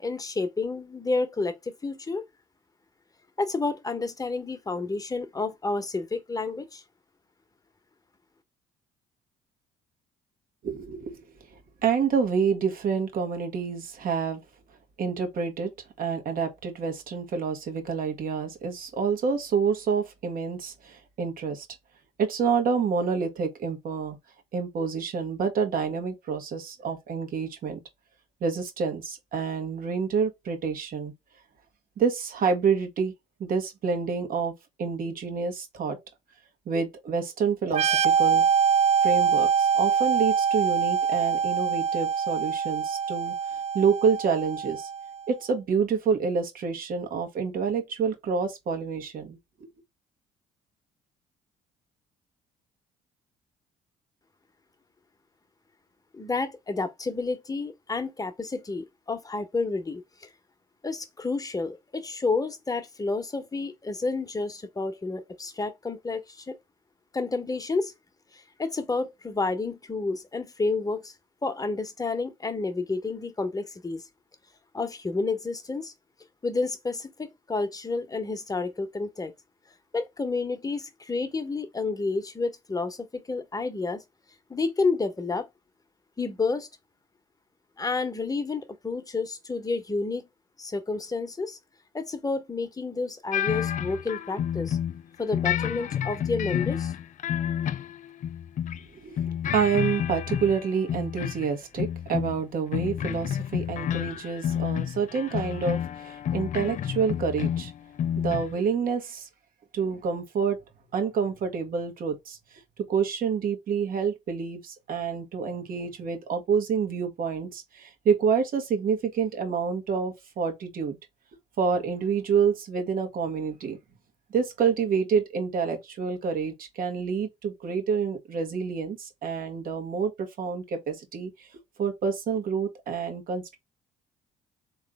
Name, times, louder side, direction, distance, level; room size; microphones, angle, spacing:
voice 1, 0.0-2.2 3.4-6.8 56.1-60.3 60.8-66.5 67.1-67.9 68.3-71.1 71.4-74.0 74.7-75.9 76.4-79.3 79.9-84.0 84.5-85.5 86.2-86.7 87.8-90.2 90.6-91.6 91.9-94.8 95.2-96.9, left 3 dB, 20° left, 1.1 m, -30 dB
voice 2, 10.6-11.2 11.8-14.4 15.0-15.7 16.0-21.7 22.2-24.2 24.5-27.8 28.4-31.1 32.0-33.1 33.4-34.5 34.8-36.0 36.7-38.5 39.0-43.3 43.7-44.9 45.3-49.7 98.9-107.7 108.2-109.3 109.7-110.6 110.9-112.4 112.8-121.0 121.6-123.8 124.3-131.5 131.8-133.6, right 6 dB, 55° right, 1.4 m, -28 dB
sound 1, 37.7-45.2, right 7 dB, 40° right, 0.4 m, -24 dB
sound 2, 93.3-95.0 95.3-98.8 99.2-101.5 101.8-102.4 102.7-108.6, left 9 dB, 45° left, 0.4 m, -30 dB
3.8 x 3.1 x 3.6 m
hypercardioid pair, 60°, 17 cm